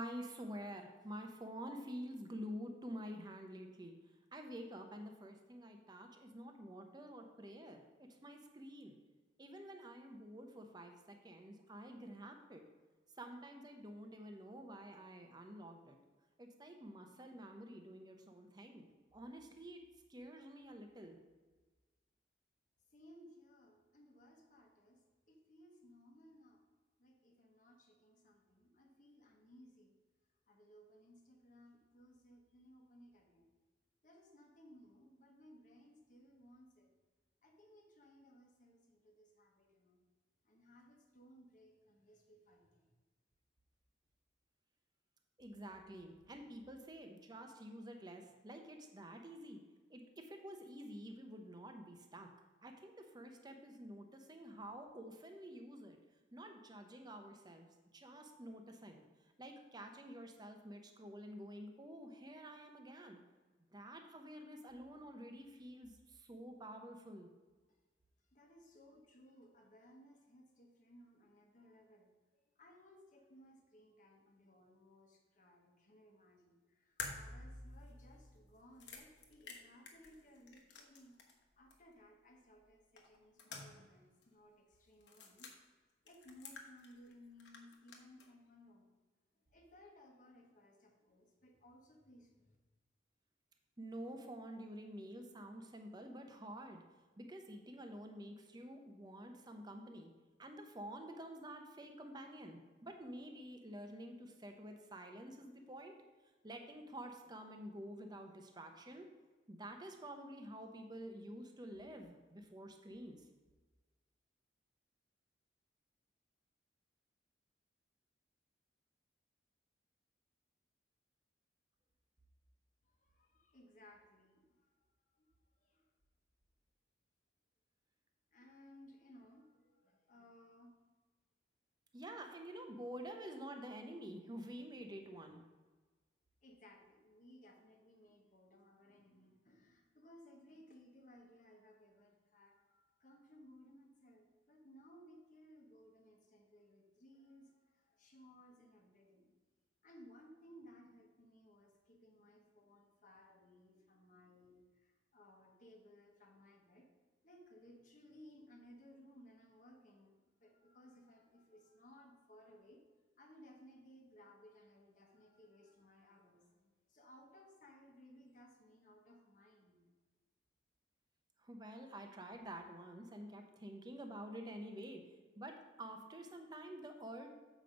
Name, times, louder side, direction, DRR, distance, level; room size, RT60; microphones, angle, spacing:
voice 1, 0.0-3.9 4.3-9.0 9.4-12.6 13.2-16.0 16.4-19.8 20.1-21.2 45.4-49.6 49.9-52.3 52.6-56.0 56.3-57.7 57.9-59.0 59.4-63.2 63.7-67.3 93.8-96.8 97.2-100.1 100.4-105.9 106.4-109.1 109.5-113.2 131.9-135.4 171.4-177.3, equal, 20° right, 5 dB, 0.8 m, -49 dB
voice 2, 22.9-26.6 27.0-29.9 30.5-33.5 34.0-36.9 37.4-40.0 40.4-42.9 68.3-81.2 81.6-85.5 86.0-88.9 89.3-92.6 122.8-124.7 125.0-125.3 125.6-125.8 128.3-130.7 136.4-149.3 149.8-156.9 157.2-162.8 163.2-169.9, equal, 45° left, 2 dB, 1.2 m, -62 dB
sound 1, 77.0-81.4 81.7-81.8 83.0-84.0 84.2-84.3 85.0-85.5 86.1-87.1 87.4-88.3, left 4 dB, 70° left, 1.2 m, -50 dB
7.3 x 5.2 x 5.2 m, 1.3 s
head